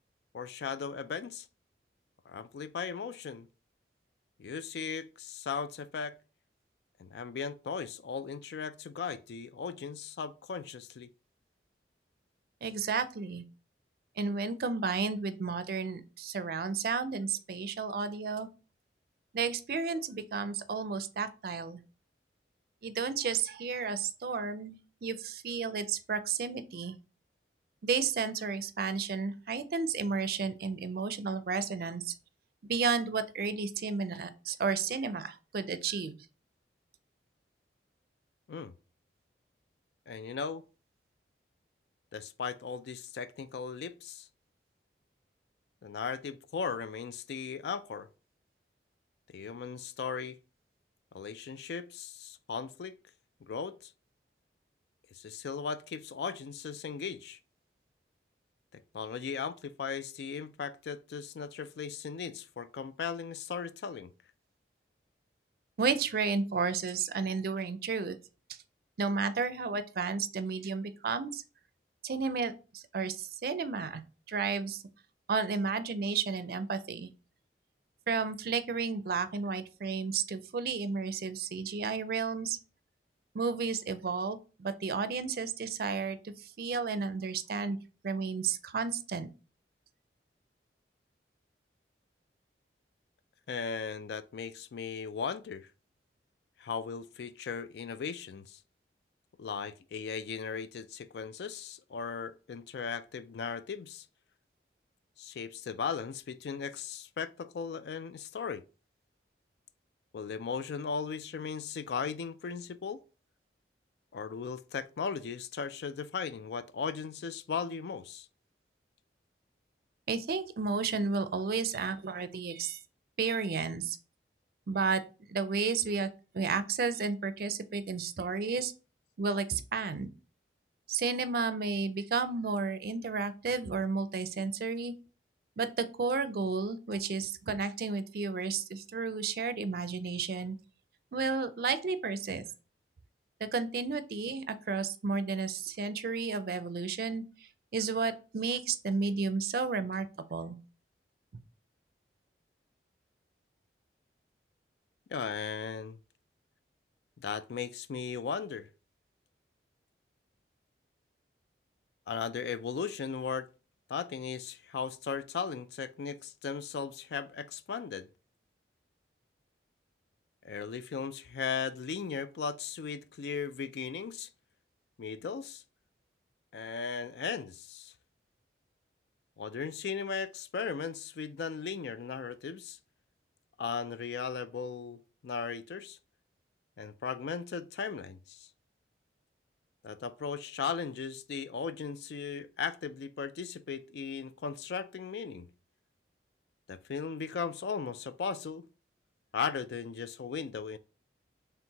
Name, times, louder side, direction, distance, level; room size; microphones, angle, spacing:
voice 1, 0.3-1.5 2.3-3.5 4.4-6.2 7.0-11.1 38.5-38.7 40.1-40.6 42.1-44.3 45.8-48.1 49.3-50.4 51.1-52.9 53.4-53.9 55.1-57.4 58.7-64.1 93.5-95.7 96.6-98.6 99.4-104.1 105.2-108.6 110.1-113.0 114.1-118.3 155.1-156.0 157.2-158.7 162.1-163.5 163.9-168.1 170.4-174.3 175.0-175.6 176.5-177.9 179.4-182.8 183.6-186.0 186.8-188.5 189.8-195.5 196.7-198.7 199.3-200.8, left 6 dB, 70° left, 0.3 m, -37 dB
voice 2, 12.6-13.4 14.2-18.5 19.3-21.8 22.8-27.0 27.8-32.1 32.6-36.2 65.8-68.2 69.0-71.4 72.0-74.0 74.3-74.8 75.3-77.1 78.1-82.6 83.3-87.8 88.0-89.3 120.1-122.8 123.2-124.0 124.7-125.0 125.3-126.1 126.3-128.7 129.2-130.1 130.9-134.9 135.6-140.6 141.1-142.4 143.4-147.2 147.7-150.6, right 5 dB, 55° right, 0.4 m, -32 dB
4.5 x 3.4 x 2.8 m
head